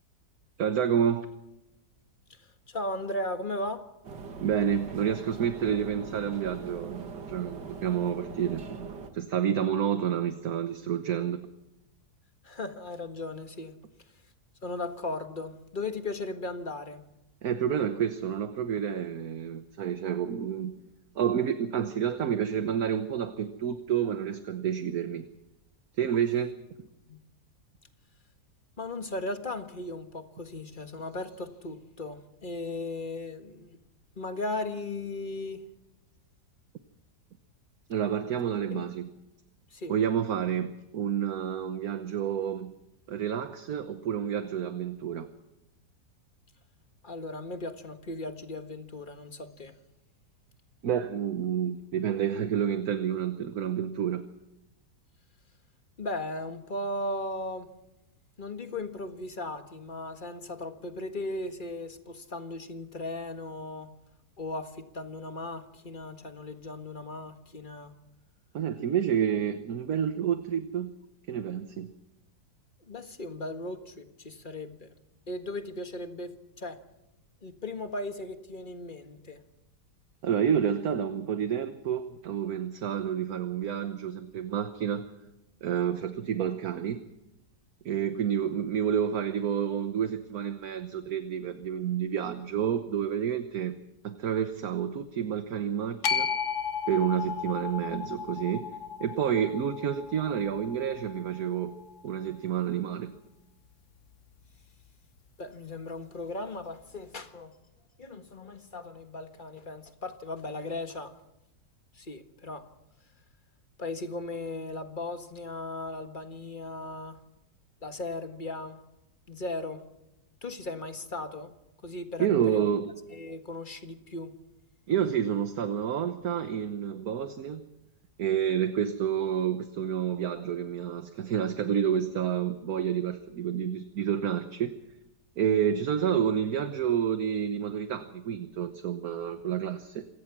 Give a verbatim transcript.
Ciao Giacomo, Ciao Andrea, come va? bene, non riesco a smettere di pensare al viaggio, Giacomo, dobbiamo partire. Questa vita monotona mi sta distruggendo. Hai ragione, sì, sono d'accordo. Dove ti piacerebbe andare? Eh, il problema è questo, non ho proprio idee, sai, cioè, mm, oh, mi pi- anzi, in realtà mi piacerebbe andare un po' dappertutto, ma non riesco a decidermi. Te invece? Ma non so, in realtà anche io un po' così, cioè sono aperto a tutto. E magari... Allora, partiamo dalle basi. Sì. Vogliamo fare un, uh, un viaggio relax oppure un viaggio di avventura? Allora, a me piacciono più i viaggi di avventura, non so te. Beh, mm, dipende da quello che intendi con con avventura. Beh, un po'... non dico improvvisati, ma senza troppe pretese, spostandoci in treno o affittando una macchina, cioè noleggiando una macchina. Ma senti, invece che un bel road trip, che ne pensi? Beh sì, un bel road trip ci starebbe. E dove ti piacerebbe, cioè, il primo paese che ti viene in mente? Allora, io in realtà da un po' di tempo avevo pensato di fare un viaggio sempre in macchina eh, fra tutti i Balcani e quindi mi volevo fare tipo due settimane e mezzo, tre di, di- di viaggio dove praticamente attraversavo tutti i Balcani in macchina per una settimana e mezzo così e poi l'ultima settimana arrivavo in Grecia e mi facevo una settimana di mare. Beh, mi sembra un programma pazzesco. Io non sono mai stato nei Balcani, penso. A parte, vabbè, la Grecia, sì, però paesi come la Bosnia, l'Albania, la Serbia, zero. Tu ci sei mai stato? Così per, Io per vedere se conosci di più. Io sì, sono stato una volta in Bosnia ed è questo, questo mio viaggio che mi ha scatena- scaturito questa voglia di, part- di- di- di tornarci. E ci sono stato con il viaggio di, di maturità, di quinto, insomma, con la classe.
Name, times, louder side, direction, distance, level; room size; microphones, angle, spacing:
voice 1, 0.6-1.3 4.4-11.4 17.4-20.7 21.1-25.2 25.9-26.6 37.9-39.1 39.9-42.7 43.1-45.3 50.8-54.2 68.5-70.9 71.3-71.9 80.2-85.0 85.6-87.0 87.8-93.8 94.0-96.3 96.9-98.7 99.0-101.8 102.0-103.1 122.2-122.9 124.9-127.6 128.2-134.7 135.4-140.1, right 9 dB, 65° right, 1.4 m, -29 dB
voice 2, 2.3-3.9 12.4-13.8 14.6-17.0 27.1-27.2 28.8-33.8 34.2-35.7 38.7-38.9 39.7-39.9 47.0-49.7 56.0-57.7 58.4-63.9 64.4-67.9 72.9-74.9 75.3-76.8 77.4-79.4 88.2-88.3 105.4-107.6 108.0-111.1 111.9-112.7 113.8-117.2 117.8-118.8 119.3-119.8 120.4-121.5 121.8-122.7 123.1-124.4, left 2 dB, 30° left, 1.7 m, -37 dB
sound 1, 4.0-9.1, right 5 dB, 85° right, 2.3 m, -42 dB
sound 2, 96.0-102.3, left 6 dB, 50° left, 1.2 m, -35 dB
27.0 x 17.5 x 6.1 m
omnidirectional pair, 1.8 m